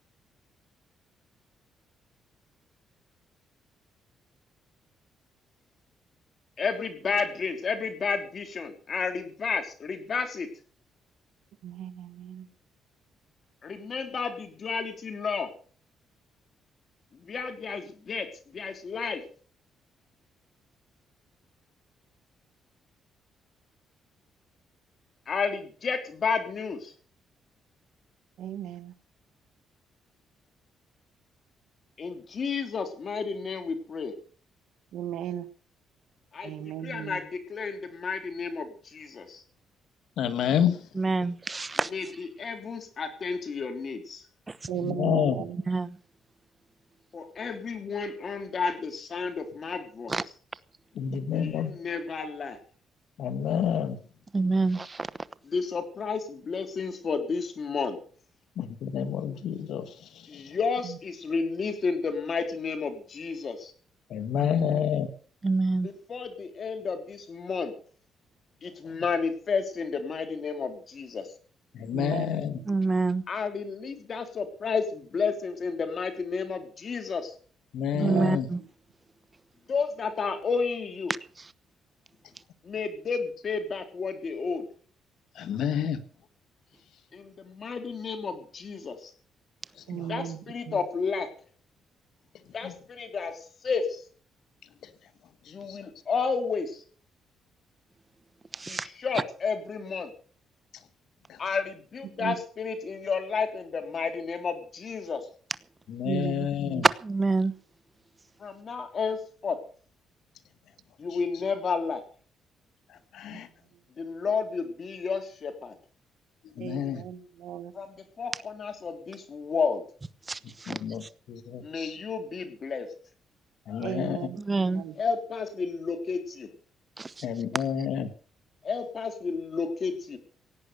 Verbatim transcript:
Every bad dreams, every bad vision, and reverse, reverse it. Amen, amen. Remember the duality law. Where there is death, there is life. I reject bad news. Amen. In Jesus' mighty name we pray. Amen. I Amen. decree and I declare in the mighty name of Jesus. Amen. Amen. May the heavens attend to your needs. Amen. Amen. For everyone under the sound of my voice, may you never lack. Amen. Amen. The surprise blessings for this month. In the name of Jesus. Yours is released in the mighty name of Jesus. Amen. Amen. Before the end of this month, it manifests in the mighty name of Jesus. Amen. Amen. I release that surprise blessings in the mighty name of Jesus. Amen. Amen. Those that are owing you, may they pay back what they owe. Amen. In the mighty name of Jesus. Amen. That spirit of lack, that spirit that says you will always be short every month. I rebuke that spirit in your life in the mighty name of Jesus. Amen. Amen. From now henceforth, you will never lack. Amen. The Lord will be your shepherd. Amen. From the four corners of this world, may you be blessed. Amen. Amen. Help us will locate you. Amen. Help us will locate you.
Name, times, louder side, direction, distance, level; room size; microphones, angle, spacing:
voice 1, 6.6-10.5 13.6-15.5 17.1-19.2 25.3-26.9 32.0-34.1 36.3-39.4 41.9-44.3 47.1-50.2 51.3-52.6 55.4-58.0 60.3-63.7 65.8-67.7 68.6-71.3 73.3-77.3 79.7-81.1 82.6-84.7 87.1-89.1 90.1-91.3 92.5-94.0 95.5-96.8 98.7-100.1 101.4-105.3 108.4-109.6 111.0-112.1 114.0-115.8 117.7-119.9 121.6-122.9 125.0-126.5 128.6-130.2, left 5 dB, 45° left, 3.3 m, -31 dB
voice 2, 11.6-12.5 28.4-28.9 34.9-35.5 36.4-37.2 44.7-45.6 54.4-54.5 60.8-61.0 64.3-64.9 71.9-72.7 77.9-78.7 85.8-85.9 89.9-90.8 102.1-102.4 106.0-106.9 113.3-113.4 116.6-117.7 123.8-125.0, right 10 dB, 80° right, 1.7 m, -36 dB
voice 3, 40.2-40.9 44.8-45.4 51.0-51.8 53.2-54.0 58.6-60.5 64.1-65.1 71.7-72.6 77.7-78.5 85.4-86.0 89.9-90.1 92.6-92.7 95.5-95.8 101.3-101.4 105.9-106.9 113.1-113.5 116.6-117.0 120.7-122.0 123.7-124.3 127.2-128.1, left 9 dB, 75° left, 1.8 m, -29 dB
voice 4, 40.9-41.9 44.5-44.6 45.7-46.0 50.1-50.2 54.3-55.1 65.4-65.9 72.7-73.2 78.0-78.6 98.5-98.9 106.8-107.5 120.3-121.1 124.4-124.8 127.0-127.2, right 3 dB, 25° right, 1.0 m, -27 dB
17.5 x 9.9 x 6.8 m
cardioid pair, 90°, 0 cm